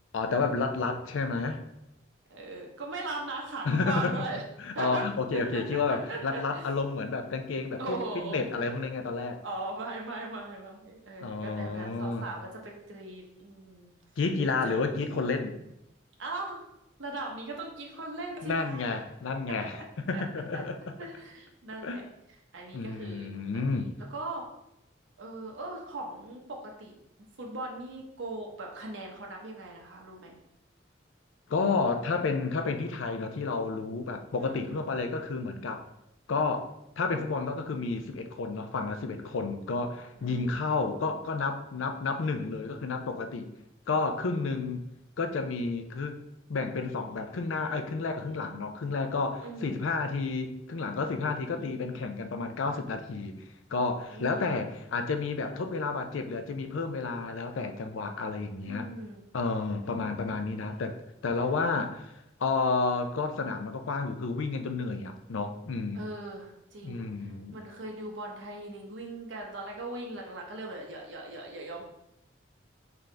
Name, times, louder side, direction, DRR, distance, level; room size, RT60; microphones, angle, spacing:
voice 1, 0.1-1.6 3.7-4.2 4.6-8.0 8.3-9.4 11.2-12.3 14.2-15.6 18.4-20.9 21.8-22.0 22.7-23.9 31.5-35.9 36.3-43.5 43.9-44.9 45.2-46.2 46.5-53.4 53.7-58.9 59.3-61.0 61.2-62.1 62.4-66.0 66.8-67.6, left 4 dB, 90° left, 7 dB, 0.5 m, -31 dB
voice 2, 2.3-4.4 4.7-6.7 7.8-8.7 9.4-13.9 14.6-15.7 16.2-16.6 17.0-18.9 19.5-19.8 20.1-20.2 20.5-20.6 21.0-22.1 22.5-24.5 25.2-26.9 27.4-30.3 34.4-34.9 40.2-40.7 49.4-49.9 51.5-52.0 54.1-54.7 58.6-59.2 65.9-71.8, right 2 dB, 80° right, 0 dB, 0.9 m, -39 dB
3.8 x 3.5 x 3.2 m, 0.84 s
head